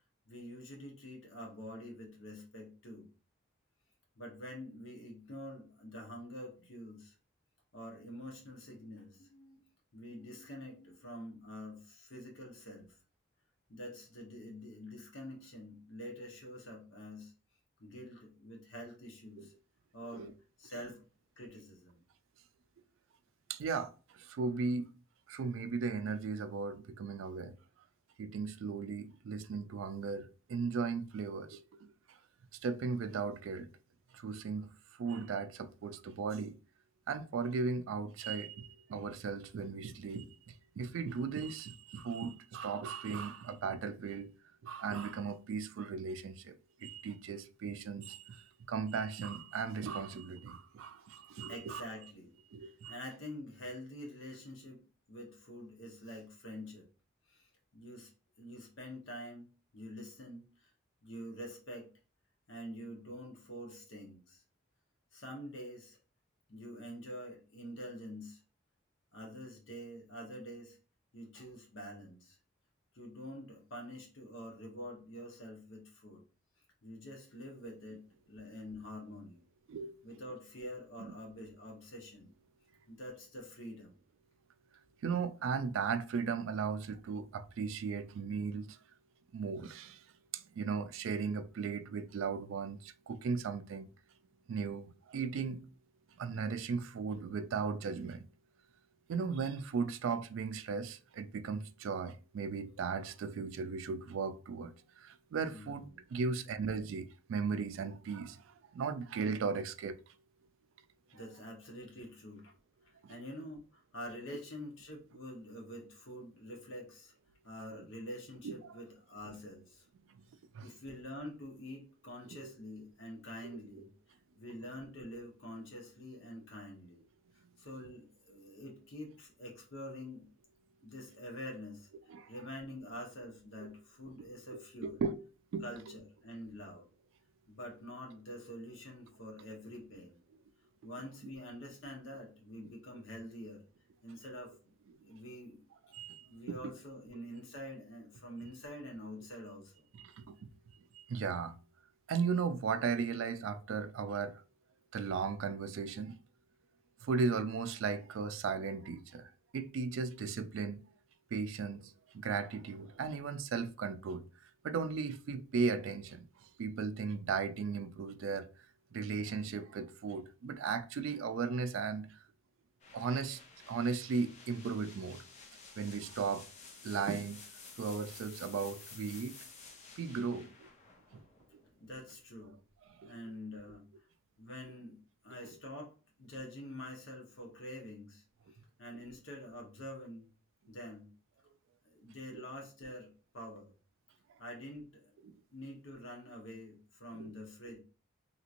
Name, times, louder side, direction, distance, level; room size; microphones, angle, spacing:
voice 1, 0.3-3.1 4.2-7.1 7.7-9.6 9.9-12.9 13.7-17.3 17.8-19.5 19.9-20.3 20.6-21.1 21.4-22.0 51.5-54.8 55.1-56.9 57.3-58.1 58.4-59.5 59.7-60.7 61.0-61.9 62.5-64.4 65.1-66.0 66.5-68.4 69.1-70.8 71.1-72.4 72.9-76.2 76.8-79.4 80.0-82.3 82.9-84.0 105.5-106.0 111.1-112.5 112.8-117.1 117.4-119.8 120.6-127.0 127.6-130.3 130.8-131.9 132.3-135.0 135.6-136.9 137.5-140.2 140.8-143.6 144.0-144.5 145.0-145.6 146.3-149.8 181.8-182.6 183.0-183.9 184.4-188.2 188.8-190.3 190.7-191.1 191.8-193.7 194.4-195.1 195.5-197.8, equal, 75° left, 1.1 m, -47 dB
voice 2, 23.5-24.9 25.3-27.5 28.2-32.2 32.6-33.7 34.1-34.7 35.0-36.6 37.1-40.4 40.8-44.3 44.6-51.8 52.5-53.0 79.7-79.9 85.0-88.8 89.3-90.0 90.3-93.9 94.5-95.7 96.2-98.3 99.1-110.0 113.0-113.1 118.4-118.8 120.1-120.2 120.5-120.7 122.3-122.5 123.8-123.9 132.1-132.3 133.6-133.7 134.5-135.2 135.5-135.7 145.0-145.1 145.9-146.3 146.6-146.7 149.9-150.4 150.9-151.5 152.1-154.4 154.9-156.2 157.0-160.8 161.3-164.2 164.6-166.2 166.6-168.5 168.9-172.1 172.9-173.4 173.7-175.2 175.8-176.5 176.8-177.4 177.8-179.4 180.0-180.7 181.1-181.2 181.5-181.6 183.0-183.1 192.3-192.4 195.2-195.4 197.2-197.3, right 5 dB, 75° right, 0.3 m, -37 dB
sound 1, 172.8-182.6, left 4 dB, 35° left, 0.5 m, -54 dB
2.9 x 2.9 x 2.5 m
head